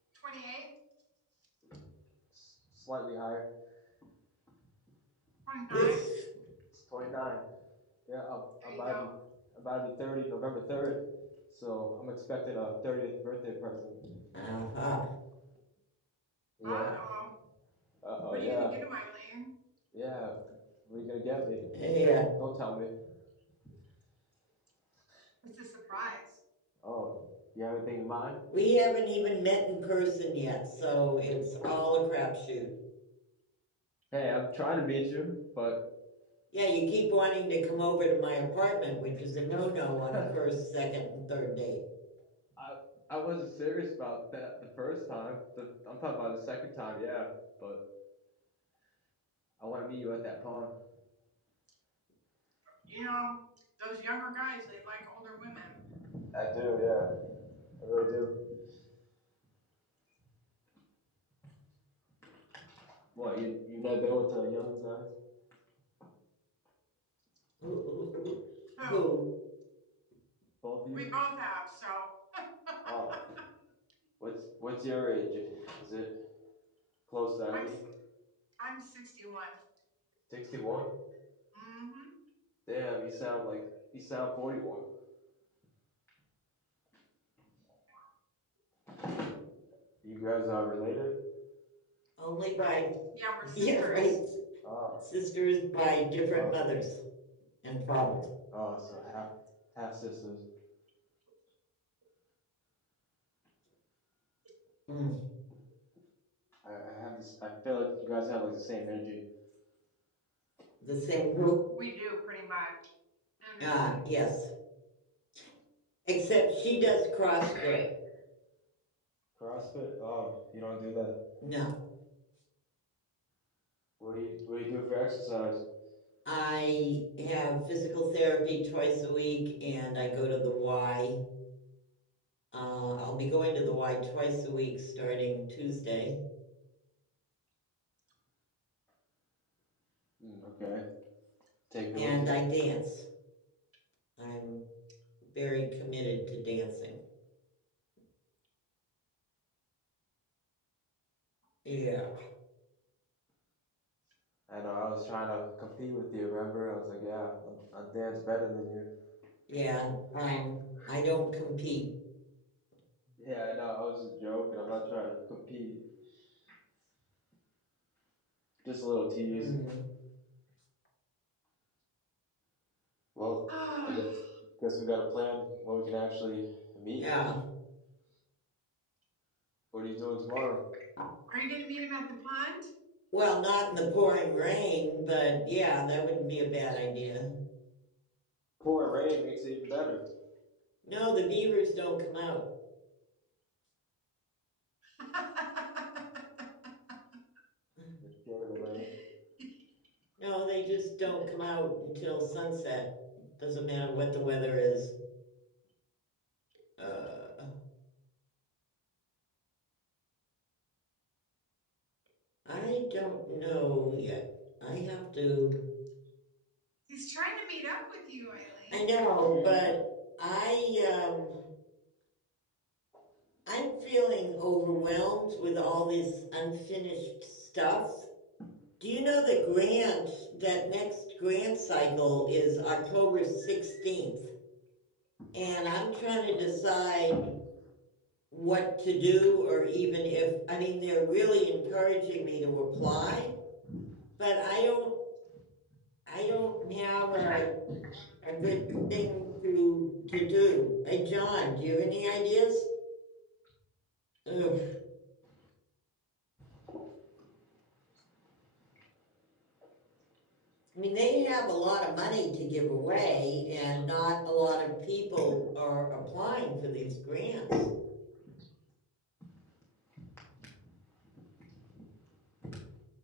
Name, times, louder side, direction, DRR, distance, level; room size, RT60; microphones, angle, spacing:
voice 1, 0.2-0.7 5.5-6.0 8.6-9.1 16.6-17.3 18.3-19.5 25.5-26.2 52.9-53.3 53.8-55.7 68.8-69.0 70.9-72.1 72.3-72.9 77.5-77.7 78.6-79.5 81.5-82.1 87.9-88.1 93.1-94.0 111.7-112.7 113.4-113.9 173.5-174.1 181.3-182.7 194.8-195.8 198.7-199.1 199.5-199.6 216.9-218.8, right 2 dB, 30° right, -1 dB, 1.9 m, -40 dB
voice 2, 2.3-3.4 6.9-7.4 8.1-9.1 9.5-10.9 11.5-14.2 16.6-17.0 18.0-18.7 19.9-20.3 20.9-21.6 22.4-22.9 25.1-25.3 26.8-27.1 27.5-28.4 31.6-31.7 34.1-35.8 39.7-39.8 40.1-40.3 42.6-42.8 43.1-44.5 44.8-47.3 47.6-47.8 49.6-50.7 55.4-57.5 57.8-58.3 58.7-58.8 62.2-65.1 66.0-66.1 67.6-67.7 70.6-71.0 72.9-73.1 74.2-76.1 77.1-77.8 80.3-80.9 82.7-83.6 83.9-84.8 88.9-89.3 90.0-91.1 94.6-95.0 96.3-96.5 98.5-99.3 99.7-100.4 106.6-109.2 117.4-117.8 119.4-121.1 124.0-125.6 140.2-140.8 141.7-142.3 154.5-158.9 160.2-160.4 160.8-160.9 163.2-165.8 166.0-166.6 168.6-169.5 173.2-173.4 173.8-174.0 174.6-177.3 179.7-180.6 188.6-190.0 198.3-198.9 219.2-219.6 228.4-228.5 233.4-233.8 235.2-235.3 235.6-235.7 236.3-236.4 237.1-237.2 242.7-243.0 243.7-244.0 247.2-247.4 247.7-248.1 248.4-249.2 250.1-250.2 256.4-256.8 263.5-263.8 265.3-265.4 267.5-267.7 270.0-270.1 270.4-270.5 271.8-271.9 272.4-272.6, left 1 dB, 5° left, -4 dB, 1.3 m, -36 dB
voice 3, 5.7-6.1 14.3-15.0 21.7-22.2 28.5-32.7 36.5-41.8 67.6-68.3 68.8-69.2 92.2-92.9 93.6-94.1 95.1-97.0 97.6-98.2 104.9-105.1 110.8-111.6 113.6-114.5 115.4-115.5 116.1-117.8 121.4-121.7 126.3-131.2 132.5-136.2 141.9-143.0 144.2-144.6 145.4-146.9 151.6-152.3 159.5-160.6 160.9-161.8 169.3-169.8 177.0-177.4 181.0-181.1 183.1-187.4 190.9-192.4 197.8-197.9 200.2-202.8 203.4-204.9 206.8-207.5 212.5-214.2 214.6-215.5 218.4-219.8 220.2-221.4 223.5-228.0 228.8-234.1 235.3-237.3 238.3-243.3 244.2-244.9 246.1-247.5 248.2-252.6 254.3-254.7 260.7-267.4, right 1 dB, 25° left, -3 dB, 2.3 m, -30 dB
8.6 x 6.6 x 2.7 m, 0.90 s
wide cardioid pair, 170°, 45 cm